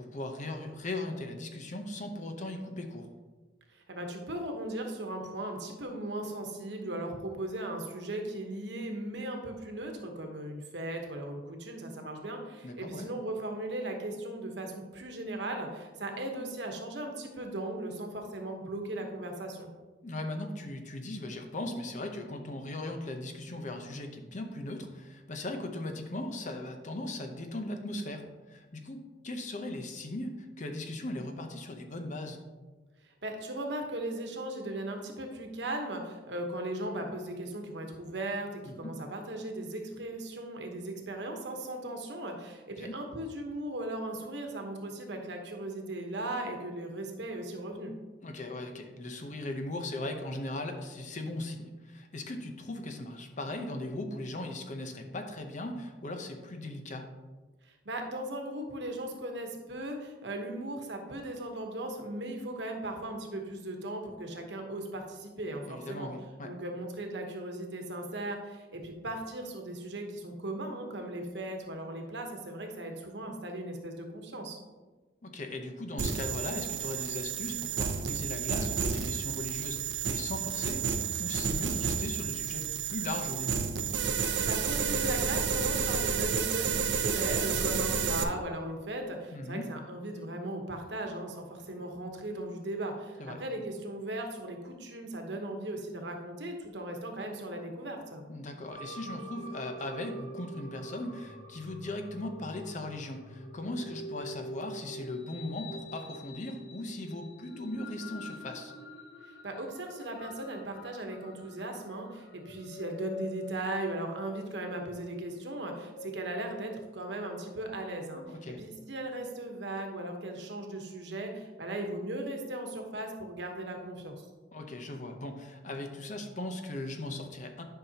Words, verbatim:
pour pouvoir réor réorienter la discussion sans pour autant y couper court? Eh ben, tu peux rebondir sur un point un petit peu moins sensible ou alors proposer un sujet qui est lié mais un peu plus neutre, comme euh, une fête ou alors une coutume, ça, ça marche bien. Et D'accord, puis ouais. sinon, reformuler la question de façon plus générale, ça aide aussi à changer un petit peu d'angle sans forcément bloquer la conversation. Ouais, maintenant que tu, tu le dis, bah, j'y repense, mais c'est vrai que quand on réoriente la discussion vers un sujet qui est bien plus neutre, bah, c'est vrai qu'automatiquement, ça a tendance à détendre l'atmosphère. Du coup, quels seraient les signes que la discussion elle est repartie sur des bonnes bases? Ben, tu remarques que les échanges ils deviennent un petit peu plus calmes euh, quand les gens bah, posent des questions qui vont être ouvertes et qui commencent à partager des expressions et des expériences hein, sans tension. Et puis Ok. un peu d'humour ou alors un sourire, ça montre aussi bah, que la curiosité est là et que le respect est aussi revenu. Ok, ouais, ok. Le sourire et l'humour, c'est vrai qu'en général, c'est c'est bon signe. Est-ce que tu trouves que ça marche pareil dans des groupes où les gens ils se connaisseraient pas très bien, ou alors c'est plus délicat? Bah, dans un groupe où les gens se connaissent peu, euh, l'humour ça peut détendre l'ambiance, mais il faut quand même parfois un petit peu plus de temps pour que chacun ose participer, hein, Évidemment, forcément. oui. Ouais. Donc euh, montrer de la curiosité sincère et puis partir sur des sujets qui sont communs, hein, comme les fêtes ou alors les plats, ça c'est vrai que ça aide souvent à installer une espèce de confiance. Ok, et du coup, dans ce cadre-là, est-ce que tu aurais des astuces pour pouvoir briser la glace autour des questions religieuses, mais sans forcer, ou c'est mieux de rester sur des sujets plus larges au début? Bah, pour éviter la glace, commence par des anecdotes culturelles, comme un plat ou alors une fête. C'est vrai que ça Mhm. invite vraiment au partage, hein, sans forcément rentrer dans du débat. C'est vrai. Après, les questions ouvertes sur les coutumes, ça donne envie aussi de raconter, tout en restant quand même sur la découverte. D'accord. Et si je me retrouve euh, avec ou contre une personne qui veut directement parler de sa religion, comment est-ce que je pourrais savoir si c'est le bon moment pour approfondir ou s'il vaut plutôt mieux rester en surface? Bah, observe si la personne elle partage avec enthousiasme hein, et puis si elle donne des détails ou alors invite quand même à poser des questions, euh, c'est qu'elle a l'air d'être quand même un petit peu à l'aise. Hein. Ok. Et puis si elle reste vague ou alors qu'elle change de sujet, bah là il vaut mieux rester en surface pour garder la confiance. Ok, je vois. Bon, avec tout ça, je pense que je m'en sortirai un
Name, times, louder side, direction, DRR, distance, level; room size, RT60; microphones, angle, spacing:
voice 1, 0.0-3.1 12.6-13.1 20.0-32.4 38.7-38.9 42.8-42.9 48.2-57.1 65.7-66.5 75.2-83.7 89.3-89.7 93.2-93.4 98.3-108.7 118.4-118.6 124.5-127.6, left 1 dB, 45° left, 5 dB, 0.8 m, -38 dB
voice 2, 3.7-19.7 33.0-47.9 57.6-66.1 66.4-74.6 84.4-98.2 109.4-124.3, right 1 dB, 70° right, 3 dB, 1.1 m, -37 dB
sound 1, 76.0-88.2, right 6 dB, 90° right, 0.6 m, -31 dB
sound 2, 98.7-118.2, left 1 dB, 75° left, 0.9 m, -46 dB
10.0 x 5.6 x 2.9 m, 1.3 s
head